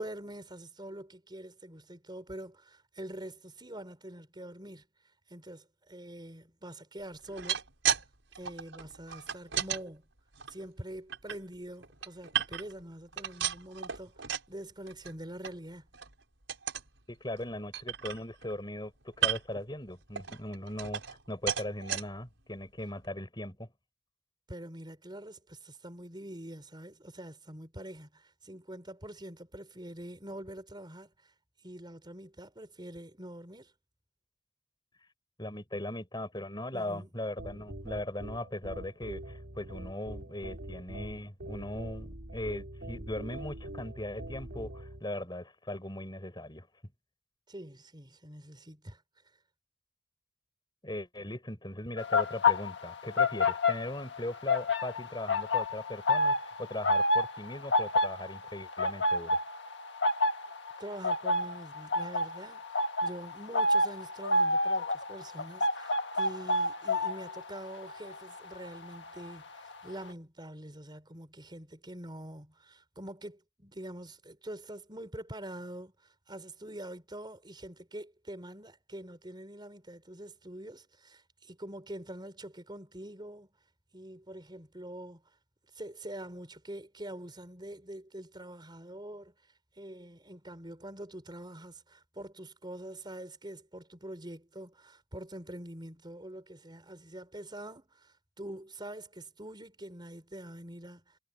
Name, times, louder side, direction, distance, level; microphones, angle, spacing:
voice 1, 0.0-4.9 5.3-7.6 8.3-10.0 10.5-15.9 24.5-31.3 31.6-33.7 36.7-37.1 47.5-49.0 60.8-83.5 83.9-85.2 85.7-89.3 89.7-101.2, right 1 dB, 25° right, 5.4 m, -45 dB
sound 1, 7.2-8.1 8.3-9.8 10.4-11.4 11.8-12.8 13.1-14.5 14.9-15.1 15.4-15.5 15.9-16.1 16.5-16.9 17.4-17.5 17.7-18.5 19.1-19.6 20.2-21.2 21.5-22.0 22.6-22.7 23.0-23.1, right 9 dB, 85° right, 5.3 m, -34 dB
voice 2, 17.1-23.7 35.4-46.7 50.8-59.4, left 1 dB, 25° left, 6.5 m, -39 dB
sound 2, 37.4-45.0, right 1 dB, 65° right, 3.4 m, -43 dB
sound 3, 52.0-54.2 54.4-69.3 69.6-69.9, left 2 dB, 65° left, 1.8 m, -29 dB
head